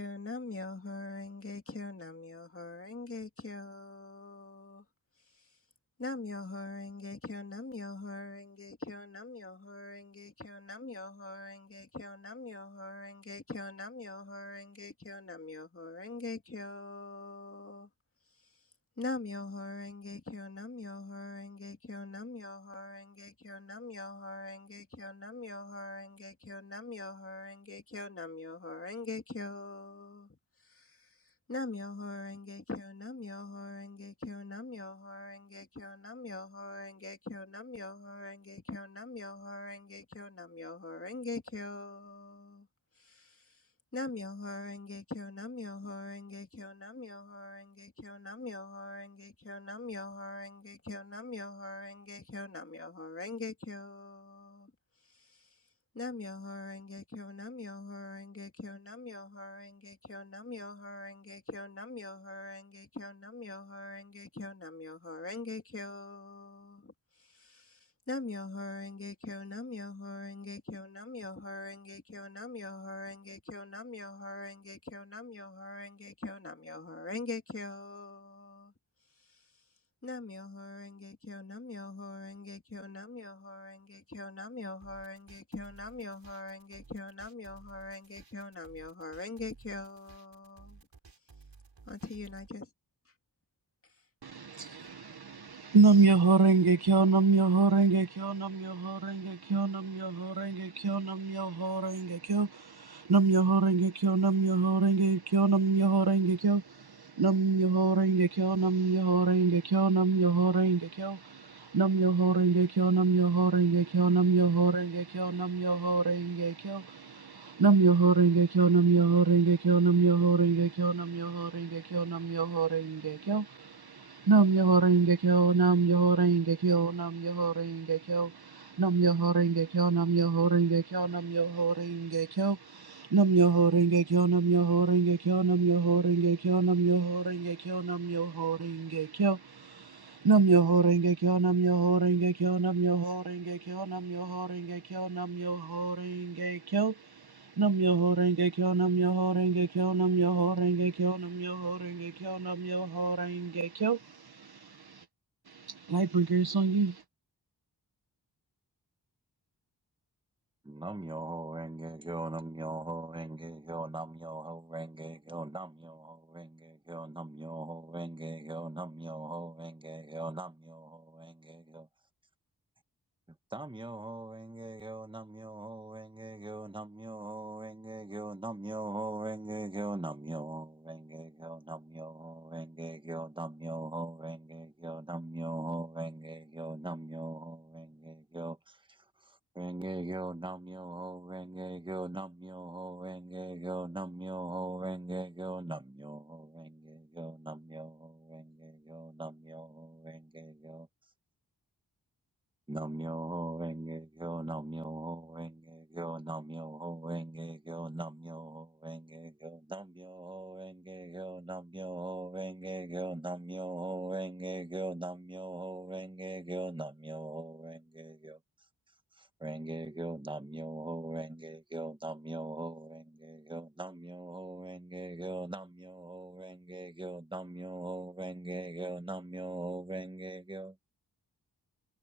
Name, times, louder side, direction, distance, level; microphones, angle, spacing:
voice 1, 0.0-4.8 5.3-5.6 6.0-17.9 19.0-42.7 43.0-43.6 43.9-54.7 55.0-55.6 55.9-78.7 79.2-79.5 80.0-90.8 91.9-92.7 93.8-93.9, left 2 dB, 30° left, 2.5 m, -43 dB
sound 1, 84.8-92.5, right 4 dB, 80° right, 6.6 m, -56 dB
voice 2, 94.2-155.0 155.5-157.0, right 4 dB, 65° right, 1.3 m, -26 dB
voice 3, 160.6-171.9 173.5-200.9 202.7-218.4 219.2-230.8, right 2 dB, 10° right, 1.5 m, -41 dB
wide cardioid pair, 75°, 42 cm